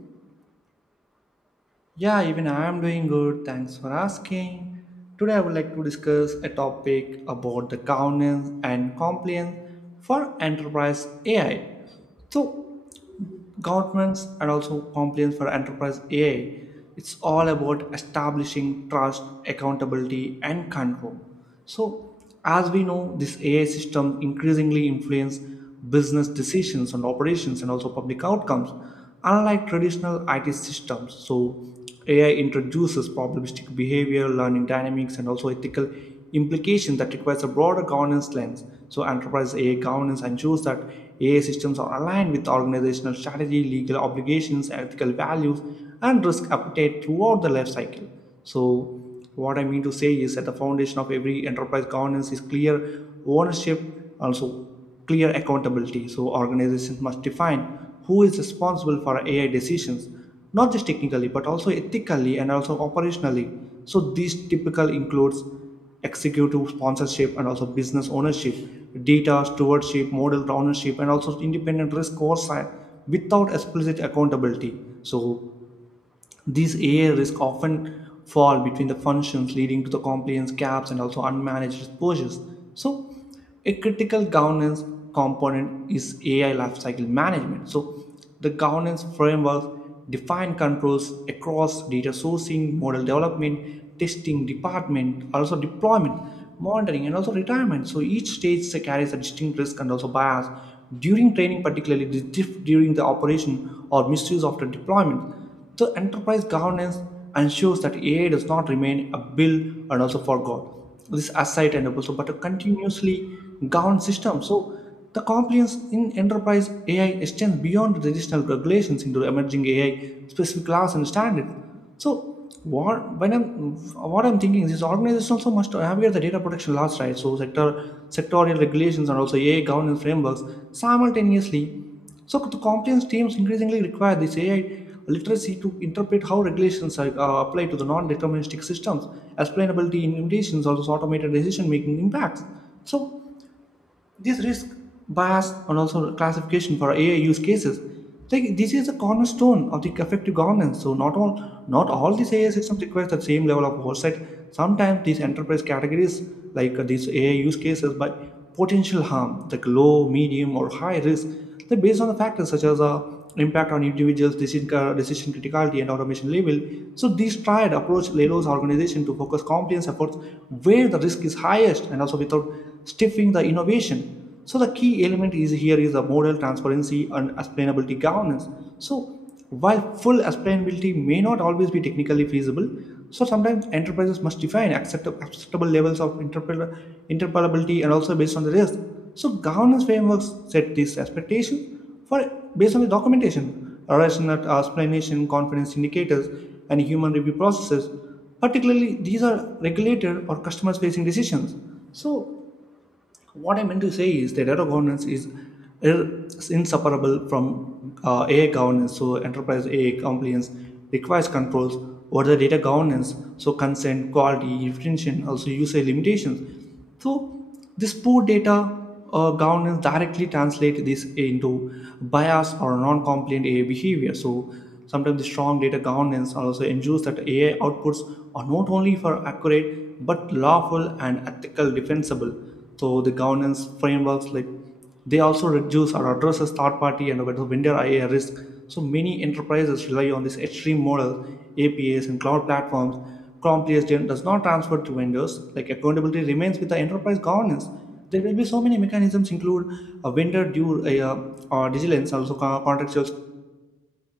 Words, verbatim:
Yeah, even I am doing good. Thanks for asking. Today, I would like to discuss a topic about the governance and compliance for enterprise A I. So, governments and also compliance for enterprise A I. It's all about establishing trust, accountability, and control. So, as we know, this A I system increasingly influence business decisions and operations and also public outcomes. Unlike traditional I T systems, so A I introduces probabilistic behavior, learning dynamics, and also ethical implications that requires a broader governance lens. So, enterprise A I governance ensures that A I systems are aligned with organizational strategy, legal obligations, ethical values, and risk appetite throughout the life cycle. So, what I mean to say is that the foundation of every enterprise governance is clear ownership, also clear accountability. So, organizations must define who is responsible for A I decisions, not just technically but also ethically and also operationally. So, this typical includes executive sponsorship and also business ownership, data stewardship, model ownership, and also independent risk oversight without explicit accountability. So these A I risks often fall between the functions, leading to the compliance gaps and also unmanaged exposures. So, a critical governance component is A I lifecycle management. So, the governance framework define controls across data sourcing, model development, testing, department, also deployment, monitoring, and also retirement. So, each stage carries a distinct risk and also bias during training, particularly dif- during the operation or misuse after deployment. So enterprise governance ensures that A I does not remain a bill and also forgot. This aside and also but a continuously governed system. So the compliance in enterprise A I extends beyond the traditional regulations into emerging A I specific laws and standards. So what when I'm what I'm thinking is organizations also must aware the data protection laws, right? So sector sectorial regulations and also A I governance frameworks simultaneously. So the compliance teams increasingly require this A I literacy to interpret how regulations are, uh, apply to the non-deterministic systems, explainability in limitations, also automated decision-making impacts. So this risk bias and also classification for A I use cases. Like this is a cornerstone of the effective governance. So not all not all these A I systems require the same level of oversight. Sometimes these enterprise categories like uh, these A I use cases by potential harm, like low, medium, or high risk, they based on the factors such as uh, impact on individuals, decision, uh, decision criticality, and automation level. So these tried approach allows organization to focus compliance efforts where the risk is highest and also without stiffing the innovation. So the key element is here is the model transparency and explainability governance. So while full explainability may not always be technically feasible, so sometimes enterprises must define acceptable, acceptable levels of interpret- interpretability and also based on the risk. So governance frameworks set these expectations for based on the documentation, rational explanation, confidence indicators, and human review processes. Particularly, these are regulated or customers facing decisions. So what I meant to say is that data governance is ir- inseparable from uh, A I governance. So, enterprise A I compliance requires controls over the data governance, so consent, quality, retention, also usage limitations. So, this poor data uh, governance directly translate this into bias or non-compliant A I behavior. So, sometimes the strong data governance also ensures that A I outputs are not only for accurate but lawful and ethical defensible. So the governance frameworks like they also reduce or addresses third party and vendor I A risk. So many enterprises rely on this extreme model, A P Is and cloud platforms. Compliance does not transfer to vendors. Like accountability remains with the enterprise governance. There will be so many mechanisms include a vendor due uh, or vigilance, also co- contractual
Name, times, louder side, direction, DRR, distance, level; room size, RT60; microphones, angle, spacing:
voice 1, 2.0-4.7 5.2-9.5 10.1-11.6 12.3-12.5 13.1-16.5 17.0-19.2 19.4-21.2 21.7-21.9 22.4-25.4 25.8-28.7 29.2-31.5 32.1-35.9 36.3-38.6 38.9-40.8 41.2-45.6 46.0-48.1 48.5-48.9 49.4-52.8 53.2-53.8 54.2-54.6 55.1-57.6 58.1-60.0 60.5-63.5 63.9-65.4 66.0-68.6 68.9-72.7 73.1-74.8 75.0-75.4 76.5-77.9 78.3-82.4 82.8-83.0 83.7-84.8 85.1-87.9 88.4-89.6 90.1-91.1 91.4-93.6 94.0-96.2 96.6-100.5 100.9-103.6 103.9-105.2 105.8-107.0 107.3-110.6 111.1-113.2 113.6-114.7 115.1-120.0 120.4-121.5 122.0-122.2 122.6-127.7 128.1-130.4 130.7-131.7 132.3-134.7 135.1-139.0 139.4-142.3 142.9-143.1 144.2-144.6 145.1-147.8 148.3-151.4 151.7-154.2 154.6-156.2 156.5-158.1 158.6-161.3 161.7-163.0 163.4-166.6 167.0-170.1 170.5-172.5 173.0-174.0 174.5-178.4 178.8-179.0 179.5-182.7 183.1-186.7 187.1-188.7 189.2-191.6 192.1-192.3 192.5-193.5 193.9-196.3 196.7-197.9 198.4-201.5 201.9-202.3 203.3-205.3 205.8-206.1 206.4-210.5 210.9-211.8 212.1-213.1 213.4-216.4 217.0-217.2 217.8-218.7 219.1-221.6 222.0-224.4 224.9-228.0 228.3-229.7 230.0-231.2 231.6-232.3 232.8-234.5 235.1-238.3 238.8-241.2 241.6-242.9 243.4-247.6 248.1-251.3 251.5-253.1, equal, ahead, 8 dB, 0.4 m, -22 dB
12.5 x 9.3 x 3.7 m, 1.2 s
head